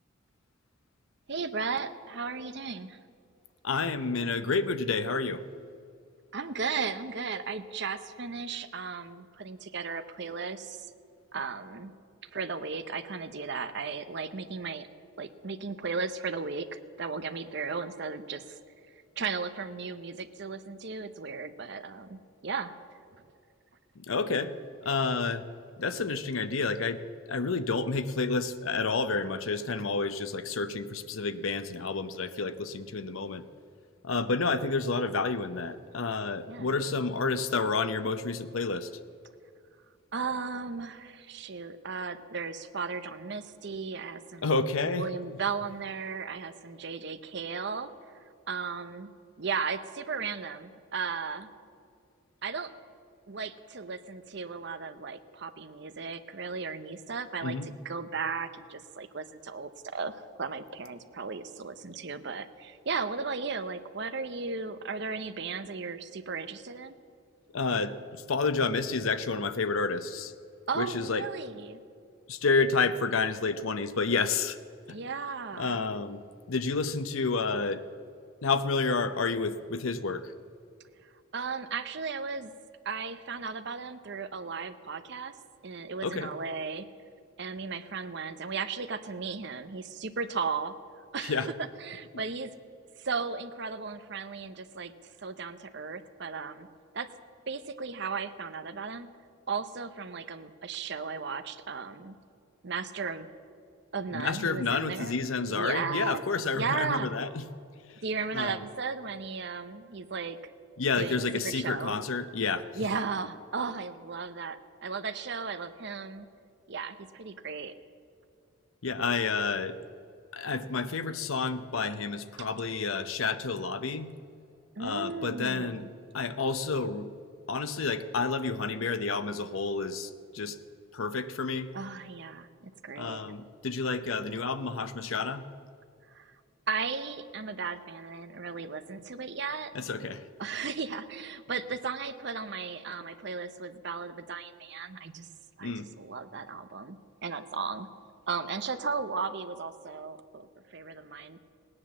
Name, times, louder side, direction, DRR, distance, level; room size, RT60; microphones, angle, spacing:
voice 1, 1.3-3.0 6.3-10.9 11.3-11.9 12.2-14.9 15.2-18.4 19.2-22.7 23.1-23.2 36.5-36.7 40.1-44.5 44.9-47.9 48.5-49.1 49.4-51.5 52.4-52.7 53.3-57.6 57.8-66.9 70.7-71.8 74.9-75.8 81.0-82.5 82.8-85.3 85.6-86.9 87.4-90.8 91.1-92.5 93.0-94.9 95.2-96.7 96.9-97.1 97.5-99.1 99.5-102.1 102.6-103.3 103.9-105.1 105.4-106.2 106.6-107.2 108.0-110.4 111.0-112.0 112.7-116.3 116.7-117.7 124.8-125.9 131.7-133.2 136.1-136.3 136.7-139.7 140.4-145.3 145.6-147.0 147.2-147.9 148.3-151.4, right 5 dB, 55° right, 12 dB, 0.7 m, -35 dB
voice 2, 3.6-5.4 24.0-24.6 24.8-25.5 25.8-33.4 34.0-38.9 44.4-45.1 57.4-57.7 67.5-70.3 70.7-71.3 72.3-74.6 74.9-75.0 75.6-76.2 76.5-77.8 78.4-80.3 86.0-86.3 91.2-91.5 104.1-107.4 107.9-108.0 108.3-108.7 110.8-112.7 118.8-119.8 120.3-124.1 124.8-125.9 126.1-127.1 127.5-130.6 130.9-131.7 133.0-135.4 139.7-140.3 145.6-145.9, left 4 dB, 80° left, 12 dB, 0.8 m, -30 dB
18.0 x 9.8 x 7.2 m, 2.4 s
head